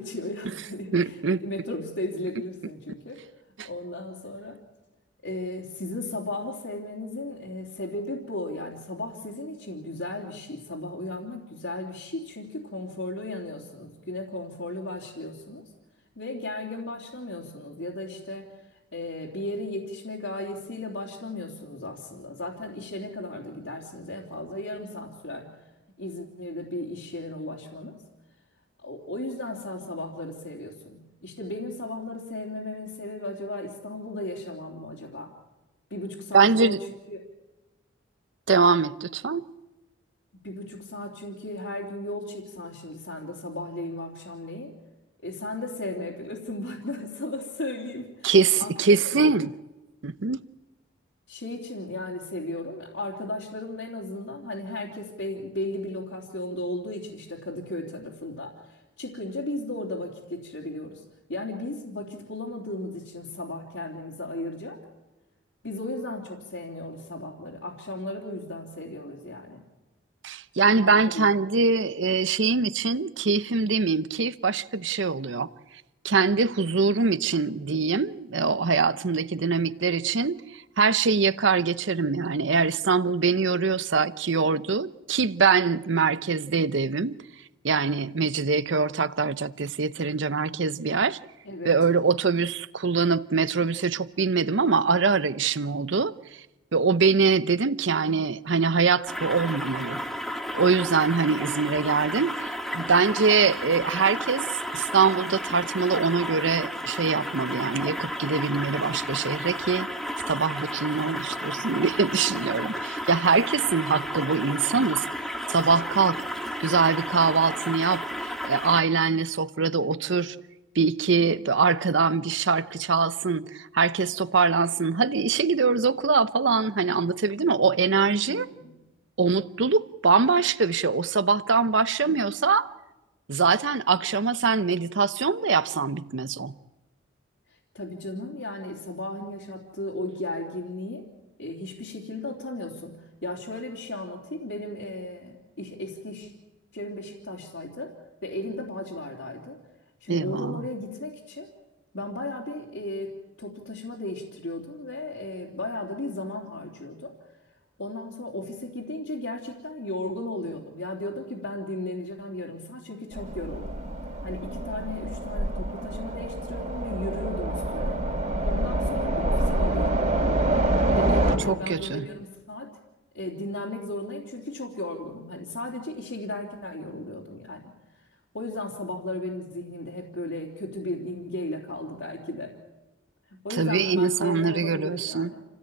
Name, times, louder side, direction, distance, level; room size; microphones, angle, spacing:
voice 1, 0.0-3.2 3.6-4.6 5.2-15.6 16.1-18.5 18.9-25.5 26.0-28.0 28.8-35.3 35.9-36.8 37.1-37.2 40.4-44.7 45.2-48.3 48.6-49.3 51.3-61.0 61.3-64.8 65.6-69.6 70.8-71.3 91.4-91.7 128.2-128.7 137.7-141.1 141.4-146.3 146.7-147.9 148.2-149.6 150.0-151.5 151.9-157.1 157.8-163.8 164.2-168.0 168.4-170.1 170.9-172.7 173.1-178.1 178.3-182.5 183.3-185.4, left 1 dB, 80° left, 3.4 m, -35 dB
voice 2, 0.9-1.4 3.6-3.7 36.3-36.8 38.5-39.4 48.2-49.5 50.0-50.4 70.2-75.5 76.0-80.4 80.8-87.2 87.6-91.2 91.6-96.1 96.7-100.0 100.5-102.5 102.7-104.5 104.7-109.9 110.3-115.0 115.5-116.2 116.6-118.0 118.4-120.4 120.8-128.5 129.2-132.7 133.3-136.6 150.1-150.6 171.5-172.1 183.6-185.3, right 5 dB, 75° right, 0.7 m, -23 dB
sound 1, 99.1-118.8, equal, ahead, 1.1 m, -33 dB
Train, 163.1-171.4, right 1 dB, 35° right, 3.3 m, -26 dB
28.5 x 16.5 x 8.9 m
head